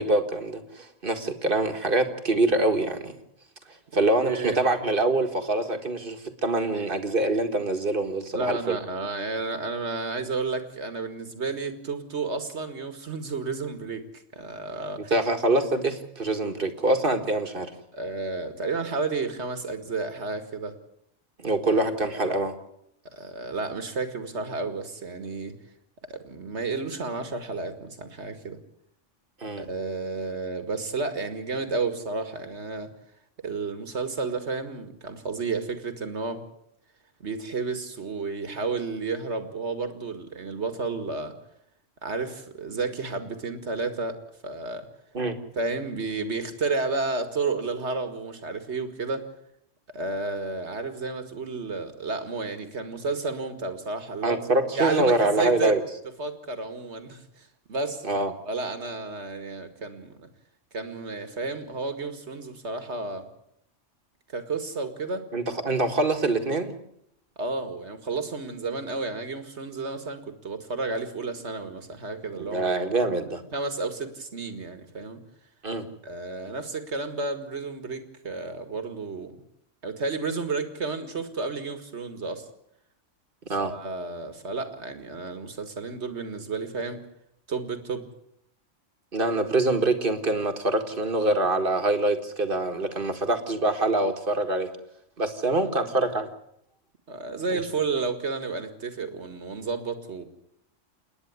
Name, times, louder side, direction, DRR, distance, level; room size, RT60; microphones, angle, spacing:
voice 1, 0.0-3.1 3.9-8.8 15.1-17.7 21.4-22.5 29.4-29.6 45.1-45.4 54.2-55.8 58.1-58.3 65.3-66.8 72.4-73.4 75.6-75.9 83.5-83.7 89.1-94.7 95.2-96.3 97.5-97.6, right 2 dB, 45° right, 7 dB, 2.0 m, -25 dB
voice 2, 4.2-4.6 8.3-15.1 17.9-20.8 21.7-22.2 23.1-25.6 26.0-28.6 29.6-32.9 33.4-36.4 37.2-41.3 42.0-44.9 45.6-49.2 49.9-54.4 54.8-55.8 56.2-60.2 60.7-63.3 64.3-65.3 67.4-72.7 73.5-75.2 76.0-79.4 79.8-82.4 83.6-87.0 87.5-88.1 95.6-96.1 97.1-100.2, right 3 dB, 60° right, 9 dB, 2.3 m, -32 dB
28.5 x 10.0 x 9.6 m, 0.76 s
omnidirectional pair, 1.3 m